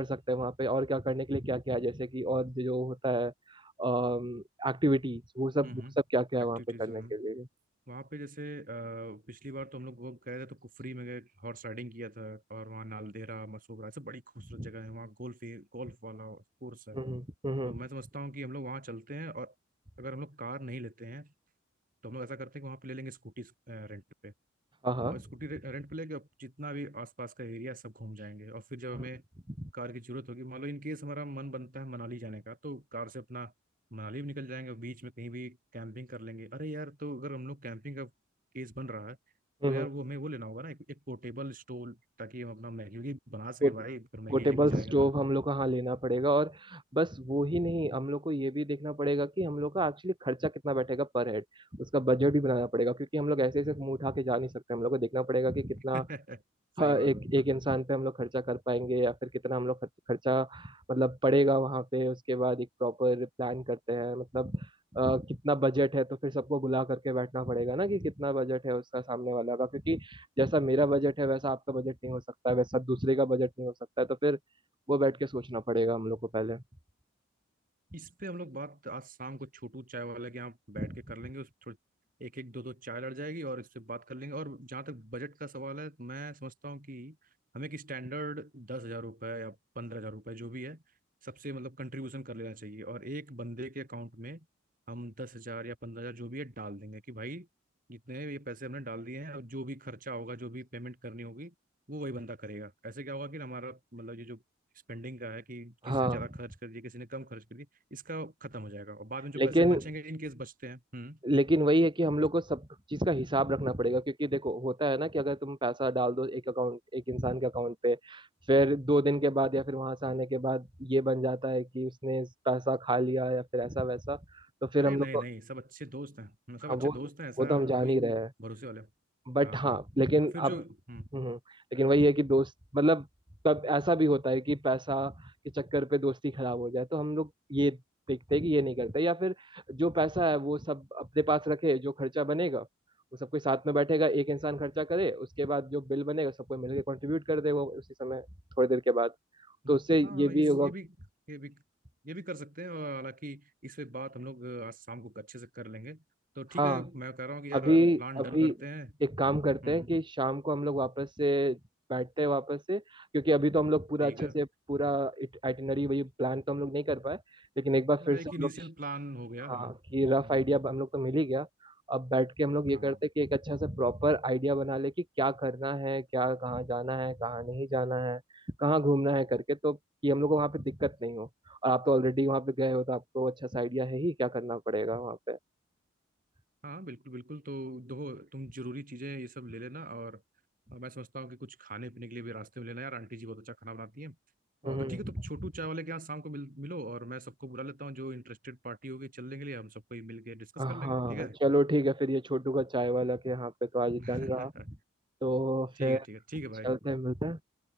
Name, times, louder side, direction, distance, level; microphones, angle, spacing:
voice 1, 0.0-3.3 3.8-5.8 6.1-7.5 14.6-14.7 16.9-17.7 24.8-25.2 28.9-29.0 29.6-29.7 39.6-39.9 43.6-43.7 44.3-51.4 51.7-56.0 56.8-59.8 60.1-64.7 64.9-74.4 74.9-76.6 80.8-80.9 105.8-106.2 109.3-109.8 111.2-124.2 124.6-125.2 126.7-127.0 127.4-128.3 129.3-130.6 131.1-131.4 131.7-133.1 133.4-135.1 135.5-137.8 138.1-142.7 143.2-148.2 148.6-149.1 149.7-150.7 156.6-156.8 157.5-158.5 159.0-161.6 161.9-167.2 167.6-168.5 169.4-171.5 171.9-178.2 178.6-179.8 180.0-185.4 194.6-195.0 200.6-204.5 205.2-206.0 206.6-207.4, right 1 dB, 25° right, 3.3 m, -29 dB
voice 2, 5.6-5.9 6.6-7.2 7.9-17.0 17.6-19.5 20.0-21.3 22.0-24.3 25.0-29.2 29.7-33.5 33.9-38.1 38.5-39.2 39.7-44.9 55.9-56.4 56.8-57.1 57.4-57.5 77.9-81.8 82.2-87.2 87.5-90.8 91.2-94.4 94.9-97.5 97.9-101.5 101.9-104.4 104.9-111.2 124.8-128.0 128.4-128.9 129.4-129.8 130.3-131.1 149.6-149.8 150.0-150.9 151.3-151.6 152.0-156.0 156.4-158.9 159.6-159.8 164.0-164.3 168.0-169.8 170.2-170.4 172.7-173.0 186.6-190.2 190.7-194.2 194.6-201.3 204.0-204.7 205.8-206.7, right 1 dB, 45° right, 5.7 m, -41 dB
head